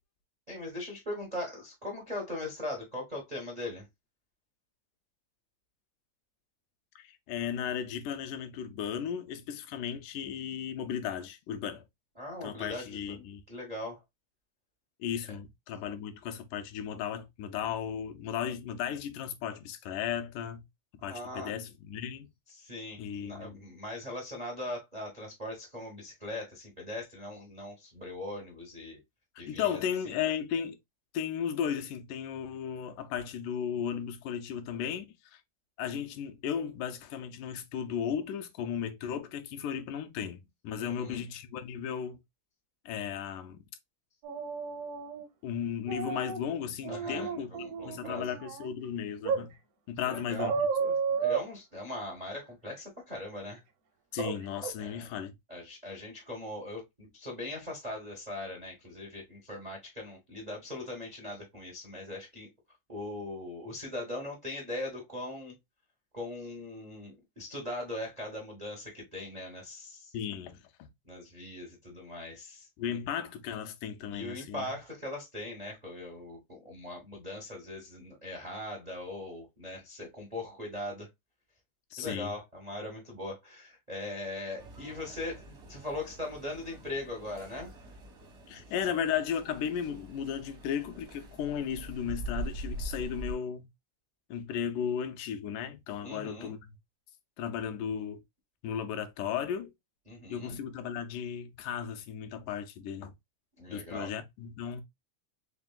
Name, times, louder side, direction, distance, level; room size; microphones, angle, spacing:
voice 1, 0.5-3.9 12.2-14.0 21.1-21.5 22.5-29.0 29.4-30.2 40.7-41.2 46.9-48.3 50.0-53.6 54.8-55.1 55.5-62.5 62.9-65.5 66.1-70.1 71.0-72.7 74.1-81.1 82.0-87.7 96.0-96.5 100.1-100.6 103.6-104.1, left 1 dB, 85° right, 0.3 m, -40 dB
voice 2, 7.0-11.8 12.4-13.4 15.0-20.6 21.0-22.3 23.0-23.6 29.5-30.8 31.1-35.1 35.3-35.4 35.8-42.2 42.9-43.7 45.4-47.5 47.8-49.5 49.9-50.5 54.1-55.3 70.1-70.9 72.8-74.8 81.9-82.3 88.5-93.7 94.3-96.8 97.4-98.2 98.6-99.7 100.3-103.1 103.7-104.8, left 8 dB, 85° left, 2.1 m, -35 dB
sound 1, 44.2-45.3 45.9-46.4 46.8-48.7 49.2-49.4 50.4-51.4 54.2-54.4 54.6-54.7, right 5 dB, 70° right, 1.5 m, -32 dB
sound 2, 84.6-93.3, right 1 dB, 50° right, 0.8 m, -43 dB
5.1 x 3.4 x 2.2 m
omnidirectional pair, 3.5 m